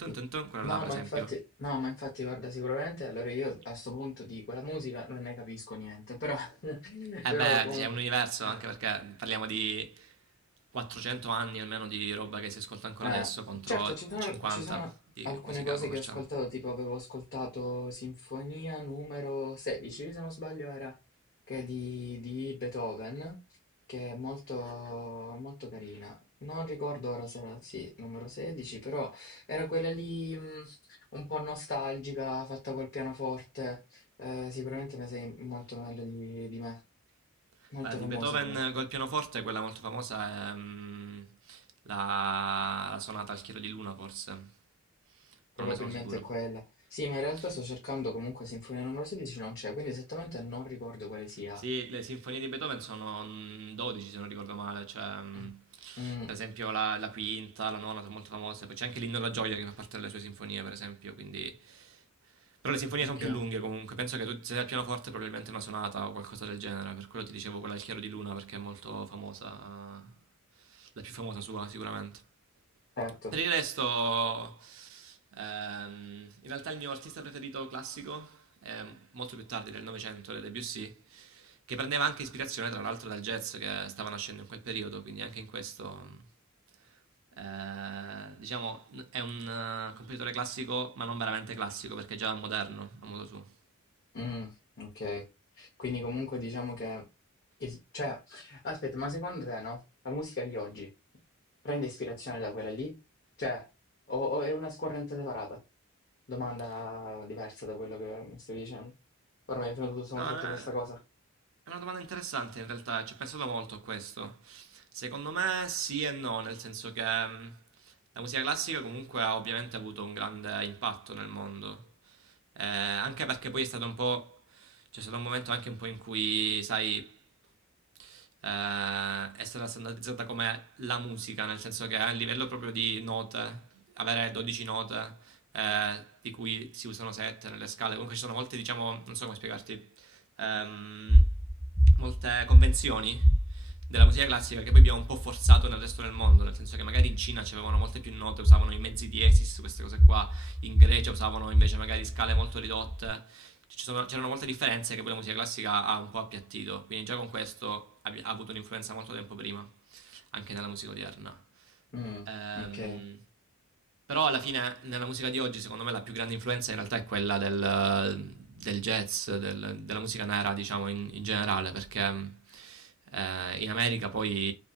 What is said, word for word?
Tun tun tun, quello là No, per ma esempio. infatti, no, ma infatti, guarda, sicuramente allora io a sto punto di quella musica non ne capisco niente, però, Eh però beh, è un comunque, universo anche perché parliamo di quattrocento anni almeno di roba che si ascolta ancora eh, adesso certo ci contro sono, ci cinquanta sono di alcune musica cose che ho commerciale. ascoltato, tipo avevo ascoltato Sinfonia numero sedici, se non sbaglio era, che è di, di Beethoven, che è molto, molto carina. Non ricordo ora se era, sì, numero sedici, però era quella lì mh, un po' nostalgica, fatta col pianoforte. Eh, sicuramente ne sei molto meglio di, di me. Molto Beh, di famosa però. Beethoven col pianoforte, quella molto famosa è mm, la, la sonata al chiaro di luna, forse. Non ne sono Probabilmente è sicuro. quella. Sì, ma in realtà sto cercando comunque Sinfonia numero sedici non c'è, quindi esattamente non ricordo quale sia. Sì, le sinfonie di Beethoven sono mm, dodici se non ricordo male, cioè mm, per Mm, esempio la, la quinta, la nona sono molto famose, poi c'è anche l'Inno alla gioia che fa parte delle sue sinfonie, per esempio, quindi... Però le sinfonie sono più ok. lunghe comunque, penso che tu se sei al pianoforte probabilmente una sonata o qualcosa del genere, per quello ti dicevo quella del chiaro di luna perché è molto famosa, la più famosa sua sicuramente. Per Certo. il resto, ehm, in realtà il mio artista preferito classico è molto più tardi, del Novecento, le Debussy, che prendeva anche ispirazione tra l'altro dal jazz che stava nascendo in quel periodo, quindi anche in questo, eh, diciamo, è un eh, compositore classico, ma non veramente classico, perché è già moderno a modo suo. Mm, ok. Quindi comunque diciamo che... is- Cioè, aspetta, ma secondo te no? La musica di oggi prende ispirazione da quella lì? Cioè, o, o è una scorrente separata? Domanda diversa da quello che mi stai dicendo. Ora mi è venuto solo No, no, sotto questa cosa. è una domanda interessante in realtà, ci ho pensato molto a questo. Secondo me sì e no, nel senso che mh, la musica classica comunque ha ovviamente avuto un grande impatto nel mondo. Eh, anche perché poi è stato un po'... c'è stato un momento anche un po' in cui, sai, eh, è stata standardizzata come la musica, nel senso che a livello proprio di note, avere dodici note, eh, di cui si usano sette nelle scale, comunque ci sono molte, diciamo, non so come spiegarti, ehm, molte convenzioni della musica classica che poi abbiamo un po' forzato nel resto del mondo, nel senso che magari in Cina c'avevano molte più note, usavano i mezzi diesis, queste cose qua, in Grecia usavano invece magari scale molto ridotte, ci sono- c'erano molte differenze che poi la musica classica ha un po' appiattito, quindi già con questo ha, ha avuto un'influenza molto tempo prima, anche nella musica odierna. Mm, ok. Ehm, Però alla fine nella musica di oggi secondo me la più grande influenza in realtà è quella del, del jazz, del- della musica nera diciamo in, in generale, perché eh, in America poi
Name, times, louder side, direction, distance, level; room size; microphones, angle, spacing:
voice 1, 0.0-1.3 7.2-10.1 10.7-13.9 14.2-14.8 15.2-15.3 15.7-16.2 37.8-44.5 45.6-46.2 51.6-62.0 62.6-70.1 70.7-72.2 73.3-86.2 87.4-93.5 110.2-110.7 111.7-117.6 118.2-121.8 122.6-127.2 128.0-133.7 134.0-141.2 142.0-161.4 162.3-163.2 164.1-174.5, right 5 dB, 65° right, 0.5 m, -35 dB
voice 2, 0.6-7.9 13.0-13.3 13.7-14.9 15.2-21.0 21.5-23.4 23.9-36.8 37.7-38.6 45.6-46.6 46.9-51.6 55.3-55.5 56.0-56.3 63.2-63.4 73.0-73.4 94.1-95.2 95.6-97.0 97.6-100.9 101.6-102.9 103.4-103.7 104.1-105.6 106.3-108.9 109.5-111.0 161.9-162.3 162.5-163.0, left 2 dB, 50° left, 0.7 m, -37 dB
sound 1, 141.1-153.1, equal, ahead, 0.9 m, -22 dB
2.6 x 2.6 x 2.4 m
head